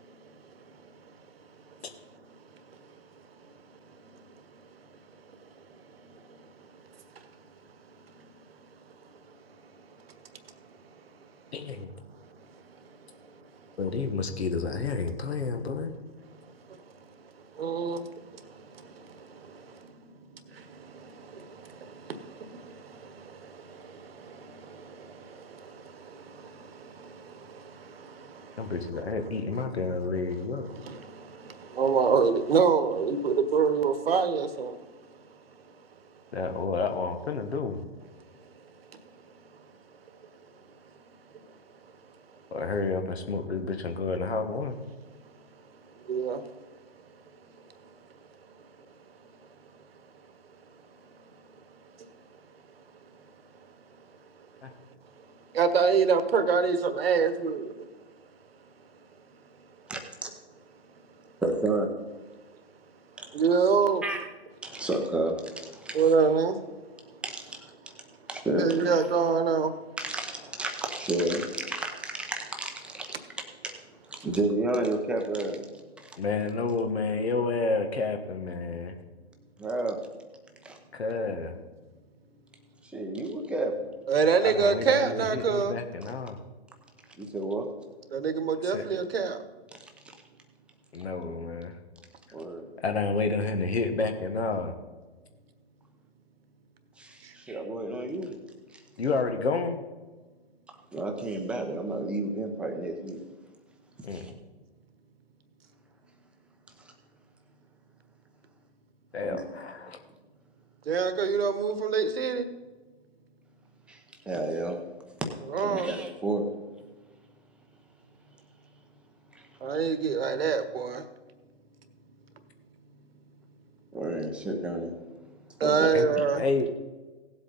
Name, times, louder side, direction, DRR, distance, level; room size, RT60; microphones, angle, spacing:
voice 1, 11.5-11.9 13.8-15.9 28.6-30.7 36.3-37.8 42.5-44.8 54.6-54.7 76.2-79.0 80.9-81.6 84.4-86.4 88.7-88.8 90.9-91.8 92.8-94.7 99.0-99.8 104.0-104.3 109.1-110.0 125.9-126.1 126.3-126.7, left 4 dB, 70° left, 6 dB, 1.5 m, -30 dB
voice 2, 17.6-18.1 21.3-21.4 22.1-22.2 22.5-22.6 24.3-24.8 27.0-27.1 28.7-29.0 29.7-29.9 30.8-31.3 31.7-34.7 46.1-46.4 55.5-57.7 63.3-64.0 65.9-66.6 68.6-69.7 84.1-85.7 88.1-89.4 110.9-112.5 115.5-115.9 119.6-121.0 125.6-126.4, right 5 dB, 60° right, 11 dB, 1.3 m, -25 dB
voice 3, 59.9-60.3 61.4-61.9 63.2-63.3 64.0-64.2 64.6-66.0 67.2-67.6 68.3-69.1 70.0-73.1 73.6-73.7 74.1-75.6 76.0-76.1 79.6-80.0 80.6-80.8 82.8-83.9 87.2-87.7 92.3-92.7 97.0-98.4 100.9-103.2 104.1-104.3 109.2-109.4 113.9-114.0 114.3-114.8 115.6-116.5 119.3-119.4 123.9-124.9 125.6-125.9, right 2 dB, 5° right, 3 dB, 0.8 m, -31 dB
17.0 x 7.9 x 4.0 m, 1.3 s
hypercardioid pair, 140°, 33 cm